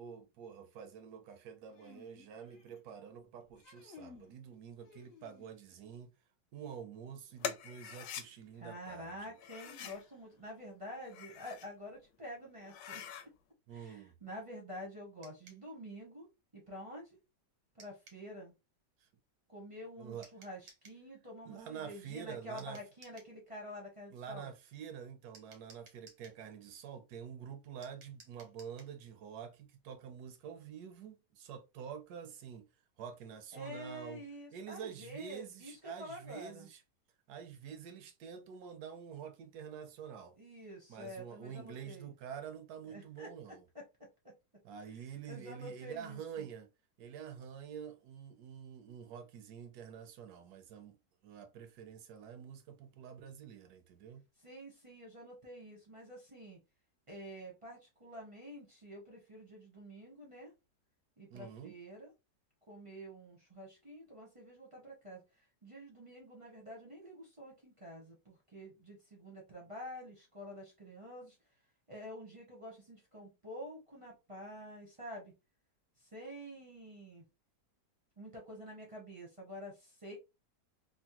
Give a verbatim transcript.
Ô, porra, fazendo meu café da manhã, já me preparando pra curtir o sábado. E domingo aquele pagodezinho, um almoço e depois já cochilinho da tarde. Caraca, hein? Gosto muito. Na verdade, agora eu te pego nessa. Hum. Na verdade, eu gosto de domingo ir pra onde? Pra feira. Comer um lá, churrasquinho, tomar uma cervejinha naquela barraquinha daquele cara lá da carne de lá sol. Lá na feira, então, na, na, na feira que tem a carne de sol, tem um grupo lá de uma banda de rock que toca música ao vivo, só toca, assim, rock nacional. É isso, eles às vezes, às vezes, às vezes eles tentam mandar um rock internacional. Isso, mas é, o, o inglês do cara não tá muito bom, não. Aí ele, ele, ele arranha. Ele arranha um, um, um rockzinho internacional, mas a, a preferência lá é música popular brasileira, entendeu? Sim, sim, eu já notei isso. Mas assim, é, particularmente, eu prefiro o dia de domingo, né? Ir pra uhum. feira, comer um churrasquinho, tomar uma cerveja e voltar pra casa. Dia de domingo, na verdade, eu nem ligo o som aqui em casa, porque dia de segunda é trabalho, escola das crianças. É um dia que eu gosto assim, de ficar um pouco na paz, sabe? Sem muita coisa na minha cabeça. Agora sei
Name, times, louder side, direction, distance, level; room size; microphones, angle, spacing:
voice 1, 0.0-6.1 6.5-9.2 13.7-14.1 19.0-19.1 20.0-20.3 21.4-22.8 24.1-32.7 33.0-34.2 34.5-36.8 37.3-40.4 40.9-43.6 44.6-46.7 47.0-51.0 51.2-54.3 61.3-61.8, right 8 dB, 70° right, 1.0 m, -47 dB
sound 1, 1.7-2.9 3.5-4.4 4.8-5.7 7.7-7.8 9.6-10.5, left 4 dB, 55° left, 0.7 m, -58 dB
sound 2, 7.4-8.3 9.4-10.0 10.9-11.7 12.1-12.2 12.6-13.3, left 9 dB, 80° left, 1.2 m, -43 dB
voice 2, 8.5-13.0 13.7-16.3 16.5-17.2 17.7-18.5 19.5-24.5 33.5-36.7 40.4-42.1 42.9-43.3 44.0-44.3 44.9-46.5 54.4-56.6 57.1-60.5 61.2-62.1 62.7-71.4 71.9-75.3 76.0-77.3 78.2-80.2, equal, 30° right, 0.5 m, -48 dB
sound 3, 15.2-15.6 17.8-18.2 20.2-21.0 22.6-23.3 25.3-26.4 27.8-29.0, right 4 dB, 90° right, 1.7 m, -59 dB
3.5 x 2.0 x 2.8 m
omnidirectional pair, 1.9 m